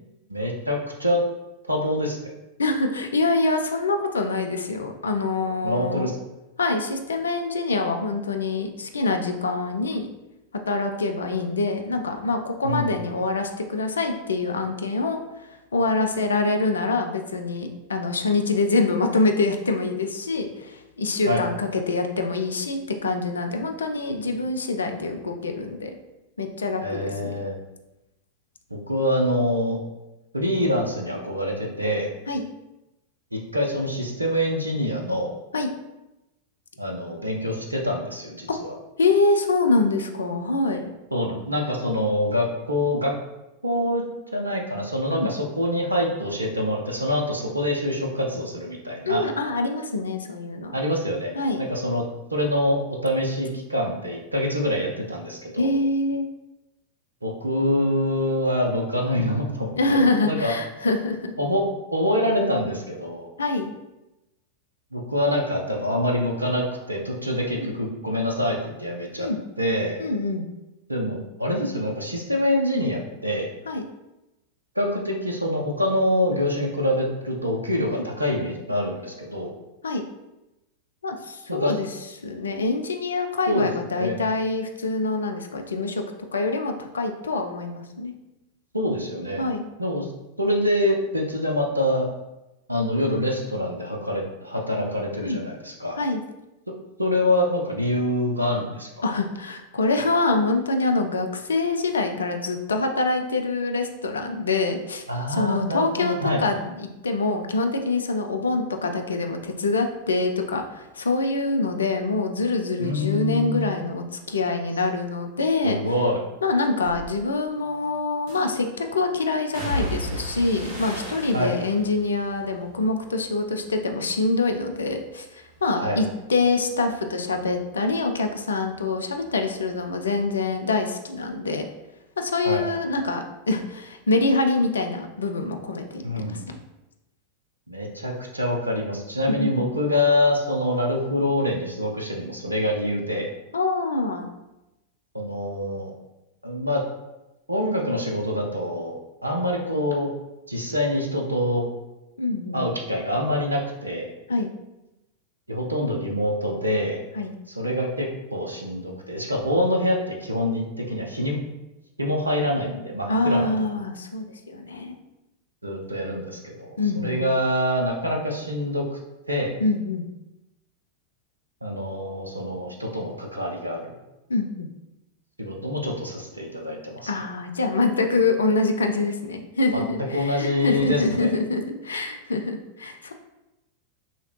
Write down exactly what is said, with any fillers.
めちゃくちゃ多忙ですね。いやいや、そんなことないですよ。ああ、本当でのーすか。はい、システムエンジニアは本当に好きな時間に働けばいいんで、なんかまあここまでに終うん。わらせてくださいっていう案件を終わらせられるなら別にあの初日で全部まとめてやってもいいですし、いっしゅうかんはい。かんかけてやってもいいしって感じなんで、本当に自分次第で動けるんで、めっちゃ楽ですね。えー、僕はあの、フリーランスに憧れてて、はい、一回そのシステムエンジニアの、はい。あの、勉強してたんですよ、あ、実は。ええそうなんですか。はい。そうなん、なんかその、学校、学校じゃないかな。そのなんかそこに入って教えてもらって、その後そこで就職活動するみたいな、うん、あ、ありますね、そういうの。ありますよね。はい。なんかその、それのお試し期間でいっかげつぐらいやってたんですけど、ええ 僕は向かないなと思って、なんか、おぼ、覚えられたんですけど、はい。僕はなんか多分あんまり向かなくて、途中で結局ごめんなさいって言ってやめちゃっうん。て、うんうん。でも、あれですよね、やっぱシステムエンジニアって、はい。比較的その他の業種に比べるとお給料が高いイメージがあるんですけど、はい。まあ、なんか、そうですね。エンジニア界そうで隈は大すよね。体普通の、なんですか、事務職とかよりも高いとは思いますね。そうですよね。はい。でも、それで別でまた、あの、夜レストランで働かれ、働かれてるじゃうん。ないですか。はい。そ、それはなんか理由があるんですか？あ、これは本当にあの学生時代からずっと働いてるレストランで、そのああー、なる東ほど。京とかはい。行っても基本的にそのお盆とかだけでも手伝ってとかそういうのでもうずるずうーるじゅうねんぐん。らいのお付き合いになるのすで、ごい。まあなんか自分もまあ接客は嫌いじゃないですし、まあ一人はい。でエンジニアで黙々と仕事しててもしんどいので、まあ、はい。行ってスタッフと喋ったり、お客さんと喋ったりするのも全然大好きなんで、まあ、そういはい。うなんかメリハリみたいな部分も込めて言ってます。うん。めちゃくちゃわかります。ちなみに僕がそのラルフローレンに所属してるのもそれが理由で、ああ、その、まあ、音楽の仕事だと、あんまりこう、実際に人とうんうん。会う機会があんまりなくて、はい、でほとんどリモートで、はい。それが結構しんどくて、しかもボード部屋って基本的には日に、日も入らないんで、真っ暗なところああ、でそうですよね。ずっとやるんですけど、うんうそれん。がなかなかしんどくて、うんうん。あの、その人との関わりがあるうんうん。仕事もちょっとさせていただいてますね。ああ、じゃあ全く同じ感じですね。全く同じですね。そ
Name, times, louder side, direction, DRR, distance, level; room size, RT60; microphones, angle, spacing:
voice 1, 0.3-1.2 1.7-2.2 5.6-6.2 12.6-12.9 21.3-21.4 26.8-27.6 28.7-29.8 30.3-32.1 33.3-35.3 36.8-38.8 41.1-43.1 43.6-44.0 44.3-49.3 50.7-51.3 51.6-52.0 52.3-55.7 57.2-60.5 61.4-61.6 61.9-63.3 64.9-69.3 69.6-70.0 70.9-73.5 74.8-79.5 81.5-81.7 83.5-83.7 84.0-84.2 88.7-89.4 89.8-90.1 90.4-92.0 92.7-96.0 97.0-98.9 105.1-106.4 112.8-113.7 115.6-116.2 121.3-121.5 125.8-126.0 132.4-132.6 136.0-136.5 137.7-143.3 145.1-145.9 146.4-146.8 147.5-150.1 150.5-151.7 152.5-154.1 155.5-157.0 157.6-161.4 162.0-163.5 165.6-169.0 169.3-169.5 171.6-174.0 175.4-177.2 179.7-179.8 180.1-181.3, left 1 dB, 85° right, 0 dB, 0.5 m, -25 dB
voice 2, 2.6-6.1 6.6-10.1 10.7-15.2 15.7-25.9 26.4-27.3 32.3-32.4 35.5-35.7 38.5-38.6 39.0-40.9 45.1-45.3 49.0-50.7 51.4-51.6 55.6-56.3 59.8-61.3 63.4-63.7 67.5-67.7 69.2-69.4 70.0-70.5 73.7-73.9 77.9-78.0 79.8-80.0 81.0-81.9 82.2-86.0 86.3-88.1 89.4-89.6 95.2-95.4 96.0-96.2 99.0-115.8 116.4-131.6 132.2-136.6 139.3-139.7 143.5-144.3 152.2-152.6 154.3-154.5 157.1-157.3 163.1-165.0 166.8-167.2 169.6-170.1 174.3-174.7 177.1-183.1, left 3 dB, 70° left, 5 dB, 0.3 m, -25 dB
sound 1, 116.8-117.0 118.3-118.7 119.5-123.8 124.1-124.7 125.1-128.4 128.6-129.8 130.1-130.2, right 1 dB, 55° right, 0.9 m, -36 dB
2.8 x 2.8 x 3.0 m, 0.97 s
figure-of-eight pair, 90°, 0 cm